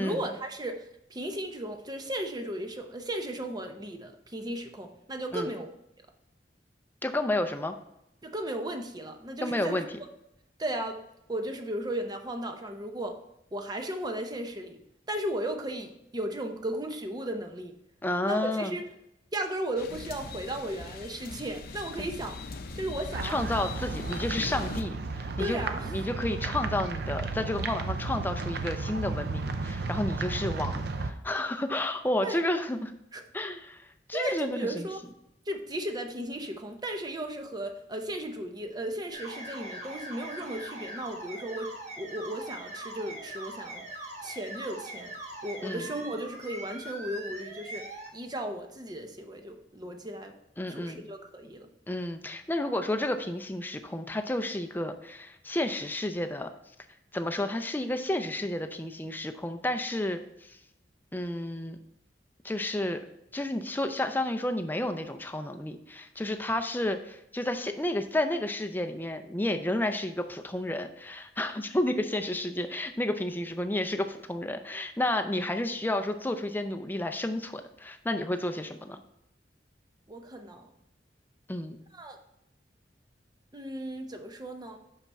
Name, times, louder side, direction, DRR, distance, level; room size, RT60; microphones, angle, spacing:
voice 1, 0.0-5.7 8.2-9.8 10.6-11.0 11.3-13.2 13.5-14.8 15.1-17.8 18.3-18.8 19.3-22.4 22.7-23.5 25.4-26.0 32.2-32.4 33.1-33.2 34.1-35.0 35.5-43.9 44.2-45.1 45.4-50.3 50.7-51.7 80.1-80.7 81.9-82.2 83.5-84.8, right 1 dB, 25° right, 5 dB, 0.7 m, -35 dB
voice 2, 7.0-7.7 9.4-9.9 18.0-18.7 23.2-25.6 25.8-33.0 33.3-33.8 34.1-34.9 45.6-45.9 50.6-51.1 51.9-56.5 57.1-60.6 61.1-61.8 62.4-63.0 63.3-79.0 81.5-81.8, left 1 dB, 10° left, 7 dB, 0.5 m, -31 dB
sound 1, 19.8-24.8, left 3 dB, 55° left, 0.6 m, -40 dB
sound 2, 23.1-31.1, right 3 dB, 65° right, 0.6 m, -34 dB
sound 3, 39.1-48.1, right 1 dB, 40° right, 1.2 m, -42 dB
5.8 x 5.8 x 4.2 m, 0.82 s
head